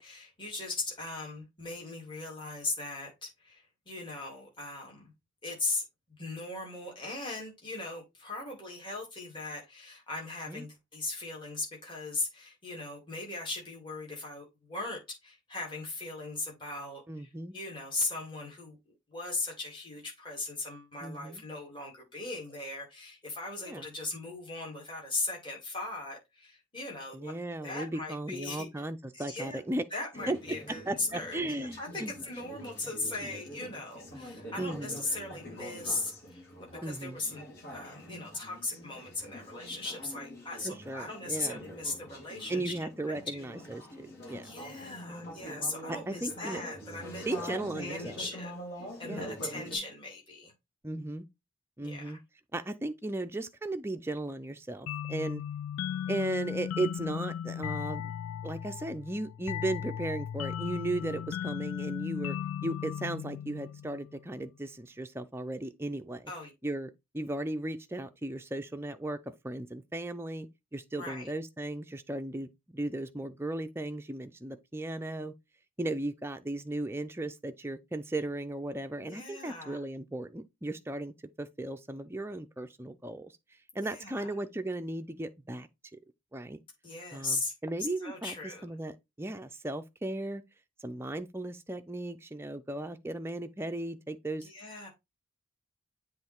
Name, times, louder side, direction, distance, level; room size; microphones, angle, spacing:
voice 1, 0.0-5.1 5.4-5.8 6.2-18.8 19.1-27.3 27.6-28.8 29.1-29.6 29.9-36.5 36.8-43.7 44.2-47.2 47.8-48.5 48.8-50.5 51.8-52.2 66.3-66.5 71.0-71.3 79.0-79.8 83.8-84.3 86.8-87.5 88.0-88.7 94.4-94.9, left 2 dB, 20° left, 2.5 m, -38 dB
voice 2, 17.1-17.5 21.0-21.4 23.7-23.8 27.1-29.8 30.3-30.4 30.9-32.1 34.6-35.0 36.8-37.2 40.6-41.6 42.5-44.5 45.4-45.5 46.1-46.6 47.3-48.2 49.1-49.4 50.8-51.2 51.8-52.2 52.5-55.4 56.1-58.1 58.4-62.4 62.6-66.3 66.6-69.2 69.4-75.3 75.8-83.3 83.7-85.7 86.3-86.6 87.1-88.3 88.6-90.4 90.8-94.5, right 1 dB, 10° right, 0.4 m, -36 dB
Conversation / Chatter, 30.1-49.8, equal, 45° left, 2.6 m, -45 dB
sound 1, 54.9-64.2, left 9 dB, 75° left, 0.3 m, -37 dB
7.7 x 3.1 x 4.4 m
head